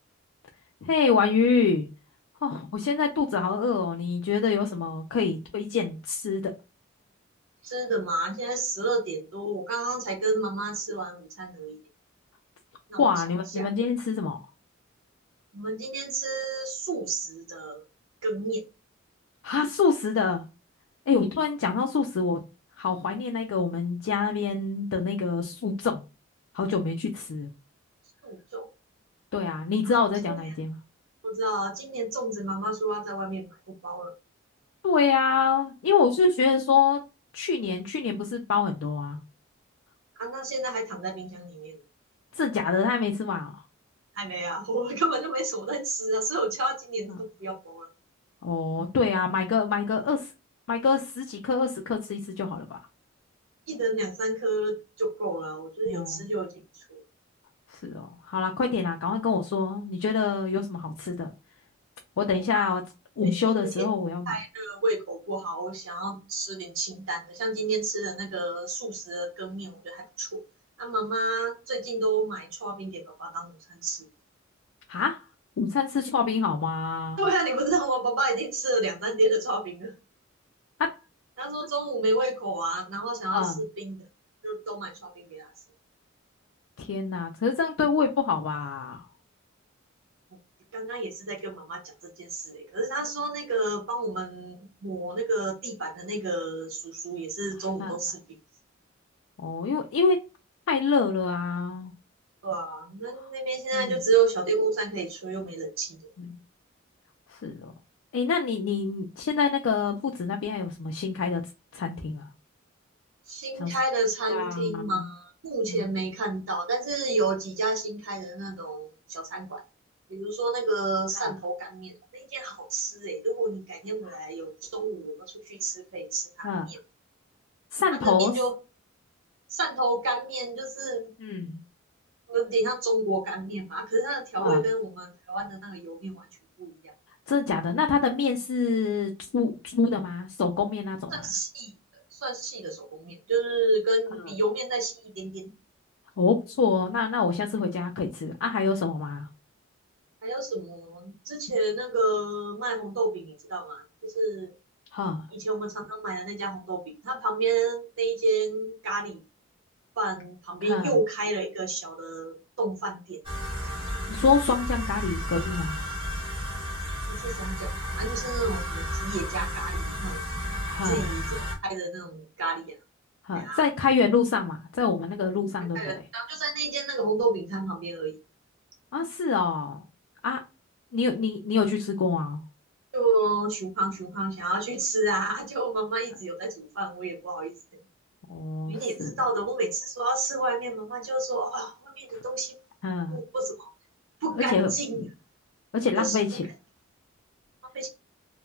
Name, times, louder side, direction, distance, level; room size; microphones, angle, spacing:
voice 1, 0.8-1.9 2.4-6.5 13.0-14.4 19.4-20.4 21.1-22.4 22.8-26.0 26.5-27.5 29.3-30.8 34.8-37.0 37.3-39.2 42.4-43.6 47.1-47.2 48.4-50.3 50.7-52.8 55.9-56.2 57.7-61.3 62.2-62.8 63.2-64.3 74.9-75.2 75.6-77.2 80.8-80.9 83.3-83.6 86.8-89.0 97.8-97.9 99.4-100.2 100.7-101.9 103.7-104.0 106.2-106.3 107.3-107.7 108.1-111.4 111.7-112.2 113.6-113.7 114.3-115.1 115.7-115.8 121.2-121.3 126.4-126.7 127.7-128.3 131.2-131.6 134.4-134.6 137.3-141.1 146.2-149.3 154.9-155.2 160.6-160.9 164.1-165.8 170.7-171.1 173.3-176.0 178.9-179.8 180.2-180.4 180.9-182.4 188.3-189.1 192.8-193.2 194.5-194.7 195.7-196.5, left 5 dB, 85° left, 0.4 m, -26 dB
voice 2, 7.6-11.8 12.9-13.1 13.5-13.7 15.5-17.8 18.2-18.6 28.2-28.7 29.9-30.0 30.2-30.4 31.2-33.5 33.8-34.1 40.2-41.8 44.2-47.9 53.7-56.5 56.9-57.0 62.3-62.8 63.2-63.7 64.3-70.4 70.8-74.1 77.2-79.9 81.4-84.0 84.4-85.5 90.7-98.2 102.4-106.0 113.3-119.6 120.1-126.8 127.9-128.5 129.5-131.1 132.3-136.2 136.6-136.9 138.7-138.8 141.1-141.7 142.1-145.5 150.2-154.5 155.3-159.2 160.0-163.2 167.1-170.2 170.9-172.7 173.3-173.6 175.7-178.1 182.9-187.5 188.7-192.5 193.1-193.7 194.2-195.0 196.0-196.2 197.7-197.9, right 2 dB, 85° right, 0.7 m, -30 dB
sound 1, 163.2-171.6, equal, 25° right, 0.8 m, -32 dB
2.3 x 2.1 x 3.0 m
head